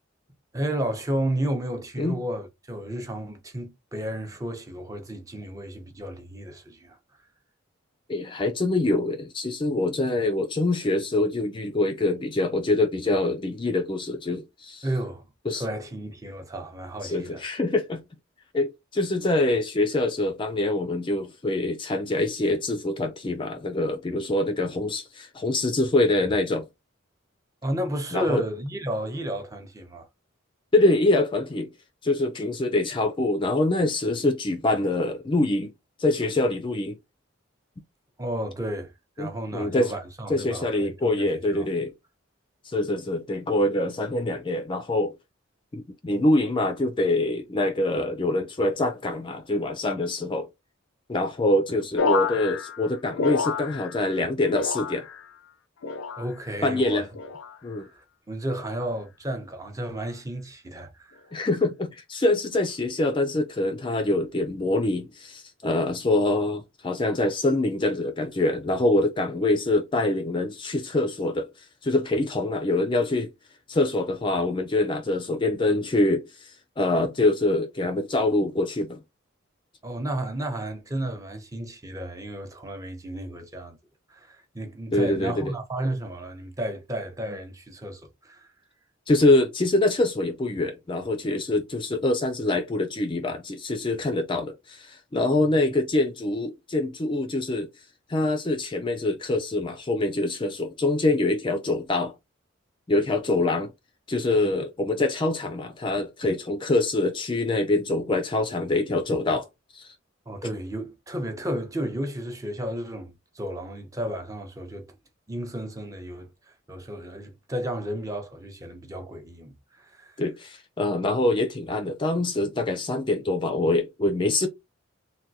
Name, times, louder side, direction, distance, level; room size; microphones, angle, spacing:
voice 1, 0.5-7.0 14.8-17.4 27.6-30.1 38.2-38.9 39.2-41.7 56.2-57.0 57.8-61.2 79.8-83.8 84.1-88.5 110.3-115.0 115.3-120.2, right 1 dB, 15° right, 0.6 m, -33 dB
voice 2, 8.1-14.9 15.5-15.6 17.0-18.0 18.5-26.7 28.1-28.4 30.7-31.7 32.0-35.7 36.0-37.0 39.2-39.9 40.3-41.9 42.6-45.1 45.7-50.5 51.1-55.0 56.6-57.1 57.6-57.9 61.3-71.5 71.8-73.3 73.7-79.0 84.9-85.5 89.1-97.7 98.1-102.1 102.9-103.7 104.1-109.5 109.7-109.9 120.2-124.5, left 2 dB, 25° left, 0.4 m, -25 dB
sound 1, 52.0-54.2 54.5-55.3 55.8-56.5 57.1-57.6 58.5-58.9 59.8-60.1, left 5 dB, 85° left, 0.4 m, -30 dB
3.5 x 2.2 x 2.7 m
head